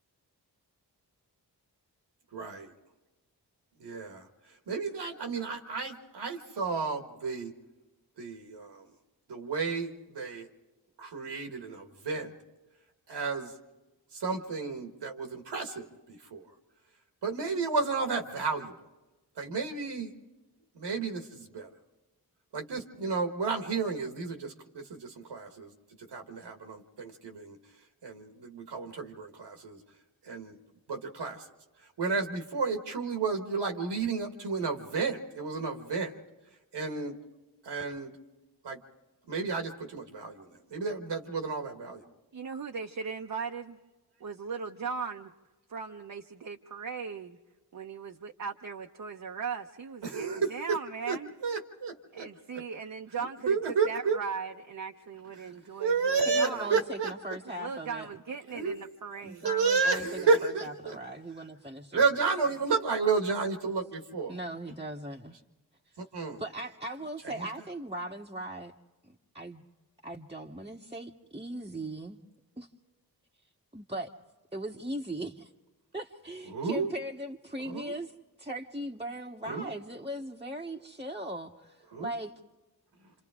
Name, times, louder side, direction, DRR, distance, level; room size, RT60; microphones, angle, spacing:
voice 1, 2.3-2.7 3.8-4.3 4.7-7.5 8.2-8.9 9.3-10.5 11.0-12.3 13.1-13.5 14.1-16.5 17.2-18.7 19.4-20.1 20.8-21.7 22.5-25.7 26.1-27.6 28.0-29.8 30.2-30.6 30.9-31.4 32.0-36.1 36.7-37.2 37.6-38.1 38.6-38.8 39.3-42.0 50.0-50.5 51.1-51.2 51.4-52.3 53.5-54.2 55.8-57.1 58.5-58.8 59.4-61.0 61.9-64.3 66.0-66.4 67.4-67.5 76.5-76.9 77.7-77.9 79.5-79.7 81.9-82.1, right 4 dB, 85° right, 4 dB, 1.6 m, -31 dB
voice 2, 42.3-43.8 44.2-45.3 45.7-47.4 47.7-51.3 52.1-53.6 53.9-56.7 57.6-59.5, right 5 dB, 55° right, 3 dB, 0.8 m, -38 dB
voice 3, 56.2-58.2 59.2-62.0 64.3-65.4 66.4-68.7 69.0-69.6 70.0-72.2 72.6-72.7 73.7-74.1 74.5-75.5 75.9-78.1 78.4-82.3, right 1 dB, 15° right, -3 dB, 1.0 m, -39 dB
27.0 x 27.0 x 3.7 m, 1.2 s
cardioid pair, 45°, 40 cm